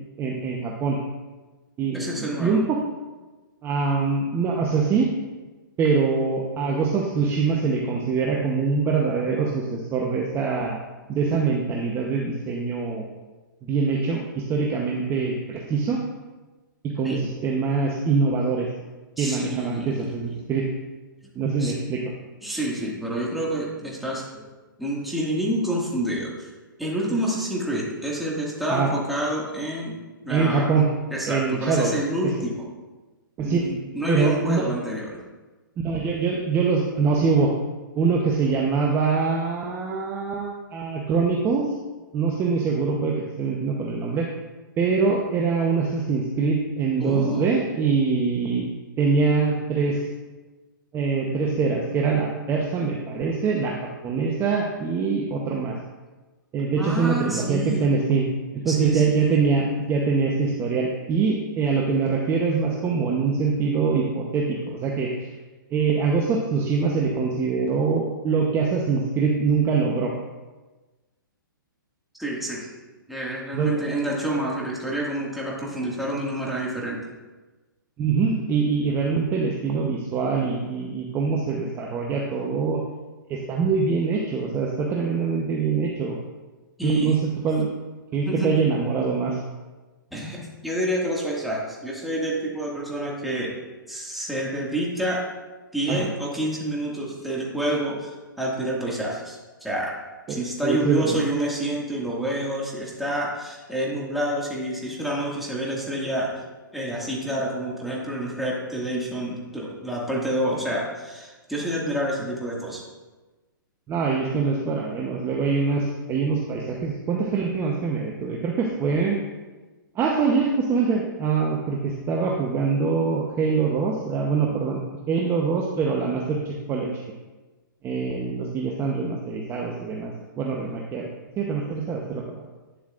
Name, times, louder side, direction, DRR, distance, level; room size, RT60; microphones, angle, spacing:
voice 1, 0.2-1.0 1.8-2.8 3.6-5.1 5.8-10.8 11.1-13.1 13.6-16.0 16.8-18.7 19.2-20.7 21.3-22.1 28.7-28.9 30.3-30.9 31.3-32.0 32.2-32.3 33.4-33.7 34.1-34.7 35.8-37.5 37.9-41.7 42.1-44.3 44.8-48.7 49.0-50.1 50.9-55.8 56.5-65.3 65.7-70.1 73.5-73.8 78.0-82.8 83.3-86.2 86.8-87.7 88.1-89.4 95.9-96.1 100.3-101.2 113.9-119.2 119.9-127.0 127.8-131.1 131.4-132.2, right 5 dB, 20° right, -1 dB, 0.9 m, -24 dB
voice 2, 1.9-2.6 17.0-17.2 19.2-20.4 21.6-21.7 22.4-24.5 24.8-26.5 26.8-30.0 30.2-30.7 31.1-32.7 33.4-35.2 47.0-47.4 56.7-57.9 58.7-59.4 72.1-72.7 73.1-77.0 86.8-87.2 88.1-88.5 90.1-93.5 93.9-95.2 95.7-99.9 100.3-106.4 106.7-112.8, right 1 dB, ahead, -5 dB, 2.0 m, -28 dB
11.0 x 9.3 x 2.5 m, 1.2 s
hypercardioid pair, 135°, 11 cm